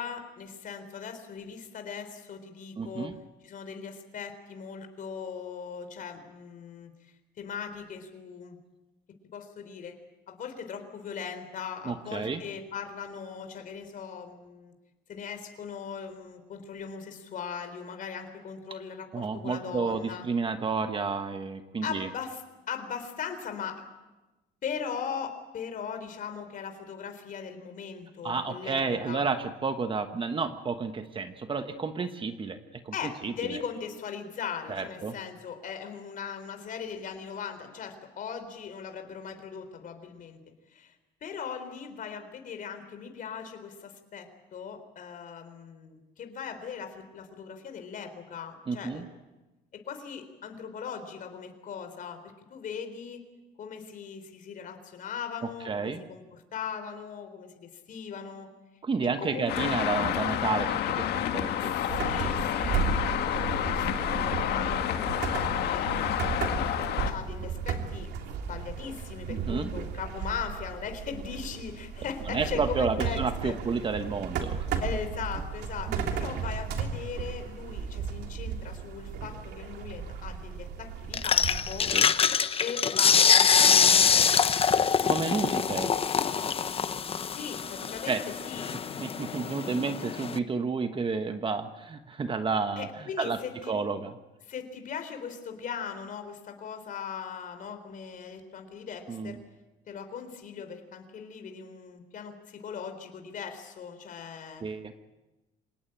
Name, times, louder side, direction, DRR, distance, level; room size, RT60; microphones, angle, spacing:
voice 1, 0.0-3.1 3.4-6.9 7.4-8.6 9.3-10.0 10.3-14.7 15.1-20.3 21.8-22.4 22.7-23.8 24.6-29.2 32.9-40.4 40.7-40.9 41.2-49.1 49.7-52.2 52.5-53.2 53.6-58.5 59.2-59.7 61.6-65.1 65.5-66.3 67.1-68.1 68.5-73.6 74.8-81.9 82.6-84.5 87.2-88.8 92.8-93.8 94.5-99.4 99.9-104.6, left 7 dB, 55° left, 7 dB, 3.8 m, -39 dB
voice 2, 2.8-3.1 11.8-12.4 19.1-22.1 28.2-32.9 33.2-33.6 34.7-35.2 48.7-49.0 55.6-56.0 58.8-61.8 69.3-69.7 72.3-74.7 75.9-76.0 81.9-82.1 84.8-86.0 88.1-88.2 88.7-92.9 93.2-93.4 93.7-94.1 99.1-99.4 104.6-104.9, right 4 dB, 30° right, 8 dB, 1.3 m, -31 dB
Traffic noise roadway noise, 59.5-67.1, left 11 dB, 75° left, 1.9 m, -29 dB
sound 1, 61.9-81.8, right 6 dB, 75° right, 3.2 m, -34 dB
sound 2, 81.1-90.4, left 7 dB, 35° left, 1.0 m, -24 dB
26.0 x 18.5 x 8.9 m, 1.1 s
cardioid pair, 110°, 17 cm